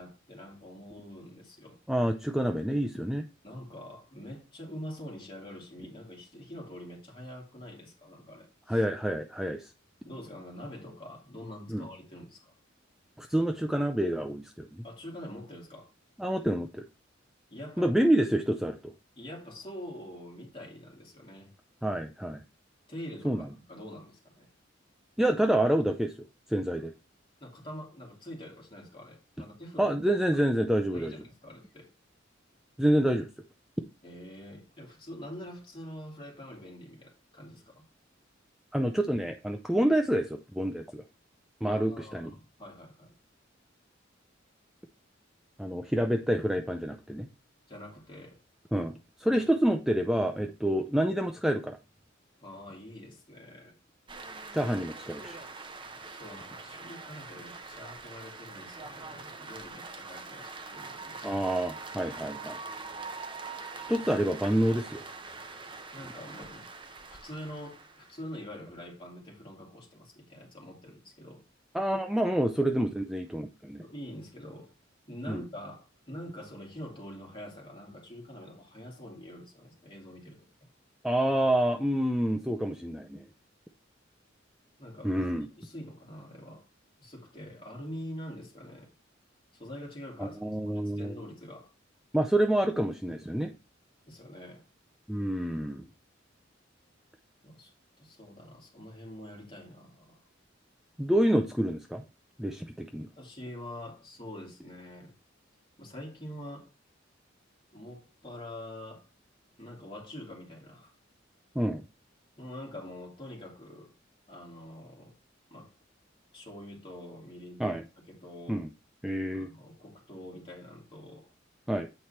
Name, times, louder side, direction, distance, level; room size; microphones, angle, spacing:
voice 1, 0.0-1.8 3.4-8.8 10.0-12.5 14.8-15.9 17.5-17.9 19.2-21.5 22.9-24.5 27.4-29.9 30.9-31.9 34.0-37.8 41.7-43.1 47.7-48.4 52.4-53.8 56.0-61.3 65.9-66.7 67.1-71.4 73.8-74.7 75.1-80.4 84.8-86.7 87.0-88.9 89.5-91.7 94.1-94.7 97.4-100.2 103.2-105.1 105.8-106.7 107.7-109.1 109.6-110.9 112.4-113.9 114.3-115.2 115.5-115.7 116.3-117.8 118.1-118.6 119.3-121.3, left 1 dB, 25° left, 2.6 m, -45 dB
voice 2, 1.9-3.3 8.7-9.7 11.7-11.9 13.2-14.8 16.2-16.8 17.8-18.9 21.8-22.4 23.2-23.5 25.2-26.1 26.5-26.9 29.8-31.1 32.8-33.3 38.7-41.0 41.6-42.3 45.6-47.3 48.7-48.9 49.2-51.8 54.5-55.4 61.2-62.6 63.9-65.0 71.7-73.8 75.3-75.4 81.0-83.2 85.0-85.5 90.2-91.2 92.1-93.5 95.1-95.9 101.0-102.0 102.4-103.1 111.6-111.8 117.6-117.8 118.5-118.7 119.0-119.5 121.7-121.9, right 1 dB, ahead, 0.4 m, -28 dB
sound 1, 54.1-68.4, right 3 dB, 25° right, 0.8 m, -43 dB
8.4 x 4.5 x 4.3 m
head